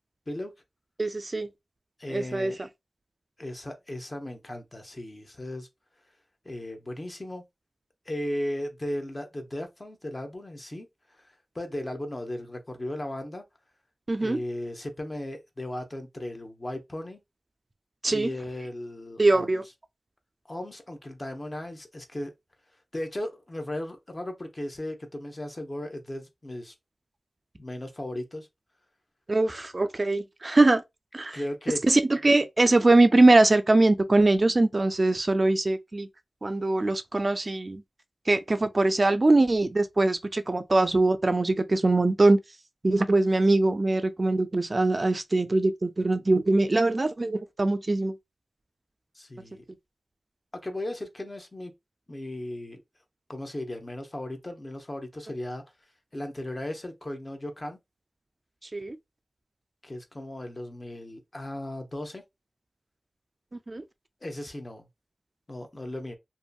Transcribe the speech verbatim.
Pillow. Sí, sí, sí, esa, Eh, esa. esa, esa me encanta, sí, ese es eh, buenísimo. Eh, del, de Deftones, del álbum en sí, pues del álbum no, del recorrido de la banda, Ujú. eh, siempre me debato entre el White Pony y Sí, el sí, obvio. OMS. OMS, aunque el Diamond Eyes es que, de hecho, me fue raro porque ese que tú mencionaste, Gore, es de mis menos favoritos. Uf, ok. Creo Es que que siento que ese fue mi primer acercamiento con ellos, entonces solo hice clic cuando los conocí, que, que fue por ese álbum y después escuché como toda su otra música, que es un montón. Y después mi amigo me recomendó pues a, a este proyecto alternativo que me, la verdad me gusta muchísimo. sí. Aunque voy a decir que no es mi, mi, ¿cómo se diría? El menos favorito. El menos favorito sería el anterior a ese, el Koi no Yokan, Sí. que es como el dos mil doce. Ujú. Ese sí no, no, no es lo mío.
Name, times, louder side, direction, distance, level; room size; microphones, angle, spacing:
voice 1, 1.0-1.5 2.1-2.5 14.1-14.4 18.0-18.3 19.2-19.6 29.3-30.8 31.1-31.4 31.8-36.1 36.4-37.8 38.3-42.4 42.8-48.1 58.6-59.0 63.7-63.8, right 2 dB, 40° right, 0.3 m, -22 dB
voice 2, 2.0-2.6 3.4-5.7 6.4-7.4 8.1-13.4 14.2-17.2 18.1-19.6 20.5-22.3 22.9-26.7 27.6-28.5 31.3-31.8 49.1-49.6 50.6-51.7 52.1-52.8 53.3-55.6 56.1-57.8 59.8-62.2 64.2-64.9 65.5-66.1, left 1 dB, 35° left, 0.7 m, -36 dB
2.7 x 2.5 x 2.2 m
wide cardioid pair, 70°, 0 cm